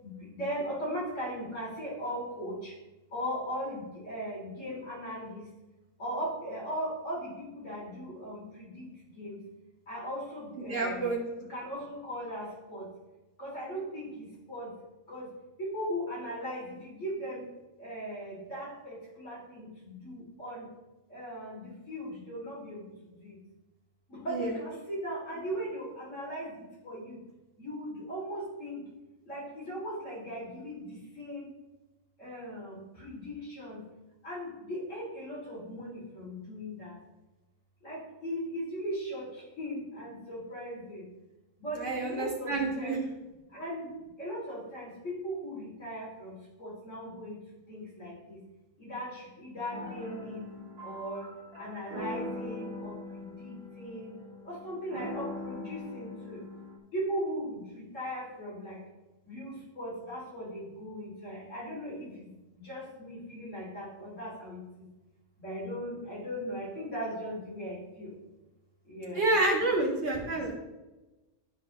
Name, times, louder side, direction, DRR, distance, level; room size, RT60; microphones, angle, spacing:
voice 1, 0.0-2.8 3.1-5.5 6.0-9.4 9.9-11.1 11.5-12.9 13.4-14.7 15.1-15.3 15.6-17.5 17.8-20.7 21.1-23.4 24.1-27.2 27.6-28.8 29.2-31.5 32.2-33.8 34.2-37.0 37.8-41.1 41.6-43.0 43.5-43.9 44.2-47.4 47.7-48.4 48.8-50.5 50.8-54.1 54.4-56.4 56.9-58.8 59.2-62.3 62.5-64.8 65.4-68.1 68.8-69.3, equal, 65° left, -7 dB, 3.9 m, -38 dB
voice 2, 10.6-11.2 24.3-24.5 41.8-43.0 69.1-70.5, right 2 dB, 65° right, -2 dB, 2.4 m, -28 dB
sound 1, 49.7-56.8, left 1 dB, 50° right, 1.9 m, -41 dB
12.0 x 5.6 x 3.3 m, 1.1 s
omnidirectional pair, 1.4 m